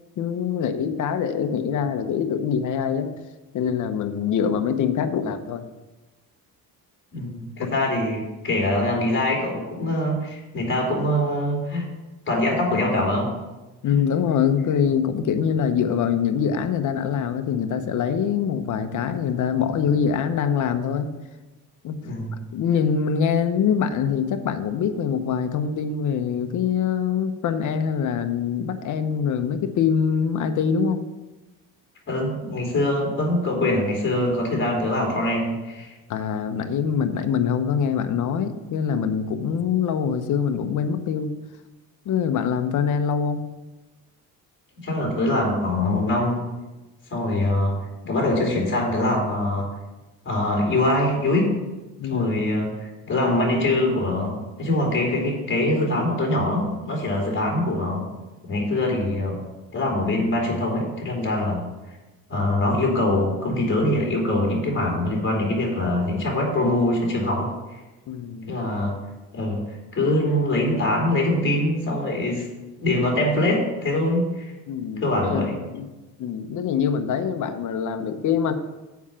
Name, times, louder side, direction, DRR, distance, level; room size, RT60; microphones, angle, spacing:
voice 1, 0.2-3.1 3.5-5.6 7.6-7.7 13.8-21.1 21.8-22.0 22.5-31.0 36.1-41.4 42.0-43.5 52.0-52.3 68.1-68.6 74.7-75.5 75.7-75.9 76.2-78.5, left 7 dB, 55° left, 8 dB, 0.9 m, -24 dB
voice 2, 7.1-11.9 12.3-13.4 13.9-14.0 22.0-22.4 32.1-35.9 44.8-46.4 47.1-47.7 48.1-49.7 50.3-51.6 52.1-58.0 58.4-59.4 59.7-61.6 62.3-67.5 68.5-68.9 69.3-72.5 72.8-74.5 75.0-75.6, left 1 dB, 35° left, -2 dB, 3.5 m, -23 dB
7.2 x 5.7 x 7.3 m, 1.1 s
cardioid pair, 115°, 36 cm